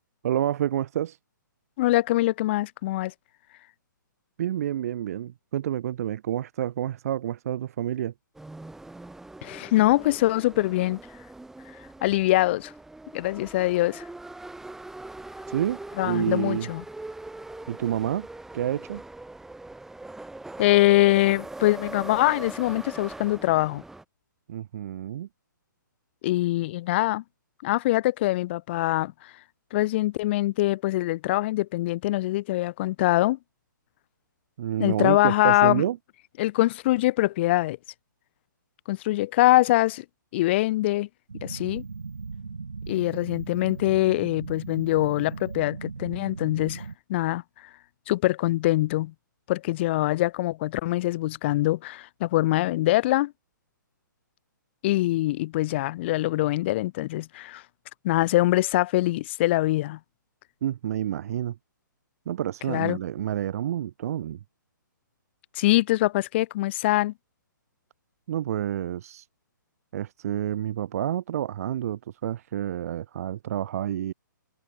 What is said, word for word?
Hola Mafe, ¿cómo estás? Hola Camilo, ¿qué más? ¿Cómo vas? Bien, bien, bien, bien. Cuéntame, cuéntame, ¿cómo está, cómo has estado, cómo ha estado tu familia? No, pues todo súper bien, aliviados, gracias a Dios, ¿Sí? trabajando ¿Y, mucho. y tu mamá? ¿Qué ha hecho? Eh, pues mi mamá en este momento está buscando trabajo Ujú. y, y nada. Ah, fíjate que mi papá recientemente, pues el del trabajo independiente, no sé si te había contado, él No, ¿y qué está trabaja, haciendo? él construye propiedades, construye casas y vende y así. Y recientemente eh, pues vendió la propiedad que tenía, entonces nada, súper contento porque llevaba ya como cuatro meses buscando la forma de venderla y, y pues ya la logró vender, entonces nada, ese hombre está feliz de la vida, Mm, me imagino. No, pero eso me, me claro. ale- me alegra un montón. Sí, ¿tus papás qué? ¿Cómo están? No, pues, este, mi papá trabajando, tú sabes que ajá, él trabaja ahí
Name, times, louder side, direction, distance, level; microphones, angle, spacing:
voice 1, 0.2-1.2 4.4-8.1 15.5-16.7 17.7-18.3 18.5-19.0 24.5-25.3 34.6-36.0 60.6-61.6 62.3-64.4 68.3-69.3 69.9-74.1, right 11 dB, 45° right, 2.1 m, -29 dB
voice 2, 1.8-3.1 9.4-11.0 12.0-12.7 13.1-14.1 16.0-16.8 20.6-23.8 26.2-27.2 27.6-29.1 29.7-33.4 34.8-35.8 36.4-37.8 38.9-40.0 40.3-41.1 41.4-41.8 42.9-47.4 48.1-49.1 49.5-53.3 54.8-57.6 58.0-60.0 62.7-63.0 65.6-67.1, left 17 dB, 35° left, 0.5 m, -23 dB
sound 1, 8.3-24.0, right 2 dB, 5° right, 2.6 m, -42 dB
sound 2, 41.3-46.9, right 4 dB, 75° right, 1.7 m, -37 dB
figure-of-eight pair, 125°, 11 cm